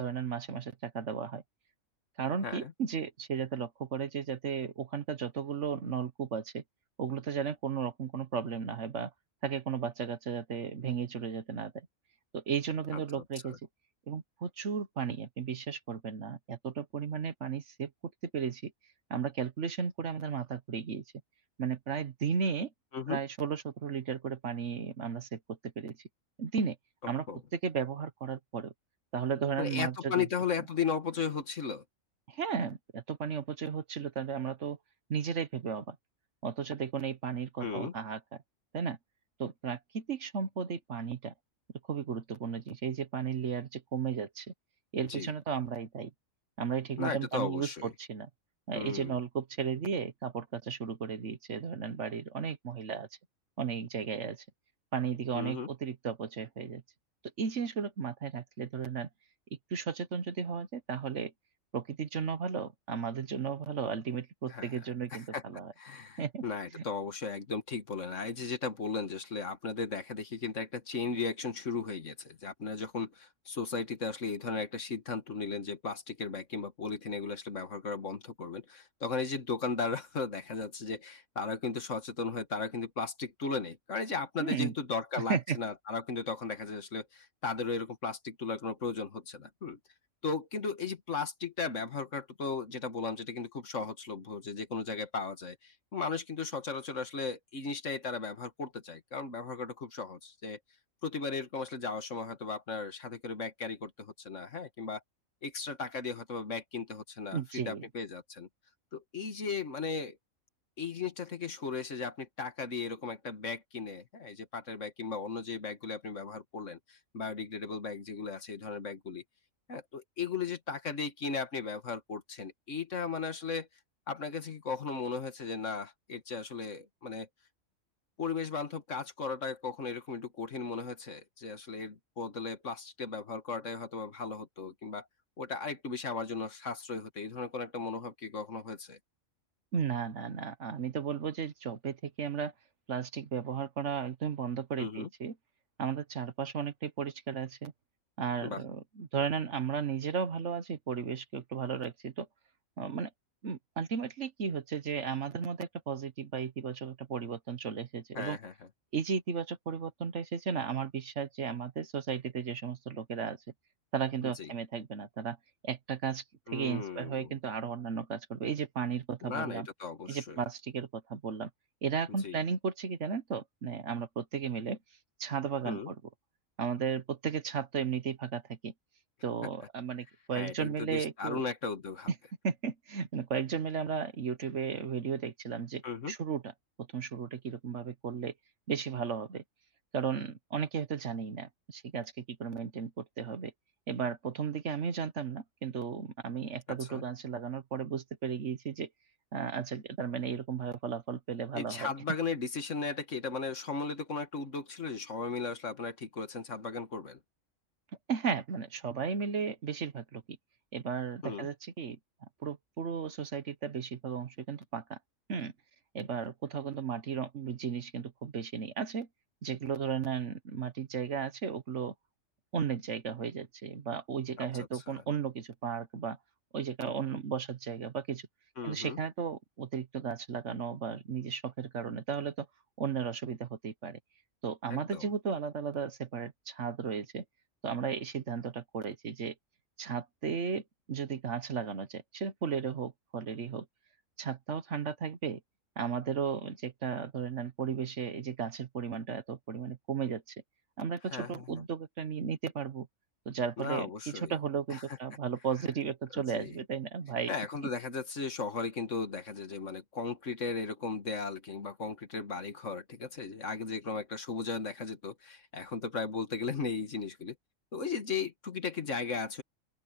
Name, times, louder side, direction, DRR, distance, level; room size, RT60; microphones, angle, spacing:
voice 1, 0.0-1.4 2.2-6.6 7.0-9.1 9.4-11.9 12.3-13.6 14.1-17.9 18.3-18.7 19.1-21.0 21.6-22.7 23.1-26.0 26.4-26.8 27.1-27.3 27.5-28.7 29.1-30.3 32.3-34.8 35.1-36.0 36.4-38.2 38.7-39.0 39.4-41.3 41.9-44.5 44.9-46.1 46.6-48.3 48.7-53.1 53.6-54.4 54.9-56.8 57.4-59.1 59.7-61.3 61.7-65.7 66.2-66.4 66.7-66.8 84.4-84.7 85.2-85.6 107.3-107.8 139.7-142.5 142.9-145.3 145.8-147.7 148.2-152.3 152.8-153.1 153.4-158.4 158.9-163.4 163.9-165.4 165.6-166.2 166.5-169.7 170.1-171.5 171.8-174.8 175.2-175.9 176.6-178.7 179.2-181.4 182.4-186.4 186.8-188.3 188.7-189.4 189.9-193.5 193.9-198.9 199.3-201.9 208.1-210.2 210.7-212.0 212.4-215.0 215.3-215.5 215.9-219.1 219.4-221.9 222.5-226.2 226.5-228.3 228.6-232.5 232.8-234.0 234.4-237.2 237.6-239.3 239.8-243.7 244.2-245.4 245.8-250.4 250.8-252.9 253.3-257.3, right 7 dB, 60° right, 1.4 m, -35 dB
voice 2, 12.9-13.6 22.9-23.2 27.3-27.4 29.6-31.8 37.6-37.9 45.1-45.3 47.0-47.9 48.7-49.2 55.3-55.7 64.5-64.7 65.1-65.4 65.8-89.8 90.2-100.6 101.0-105.0 105.4-108.5 108.9-110.2 110.8-119.2 119.7-123.7 124.1-127.3 128.2-135.0 135.4-139.0 144.8-145.1 148.4-148.6 158.2-158.5 164.2-164.5 166.5-167.3 169.2-170.4 172.2-172.4 175.7-175.9 180.3-182.1 185.8-186.1 196.8-197.0 201.5-207.2 211.2-211.5 224.4-225.0 228.6-229.0 234.7-235.1 251.1-251.6 253.6-254.3 254.7-254.8 256.1-256.6 257.3-267.4 267.7-269.4, left 5 dB, 65° left, 2.1 m, -36 dB
open air
omnidirectional pair, 1.4 m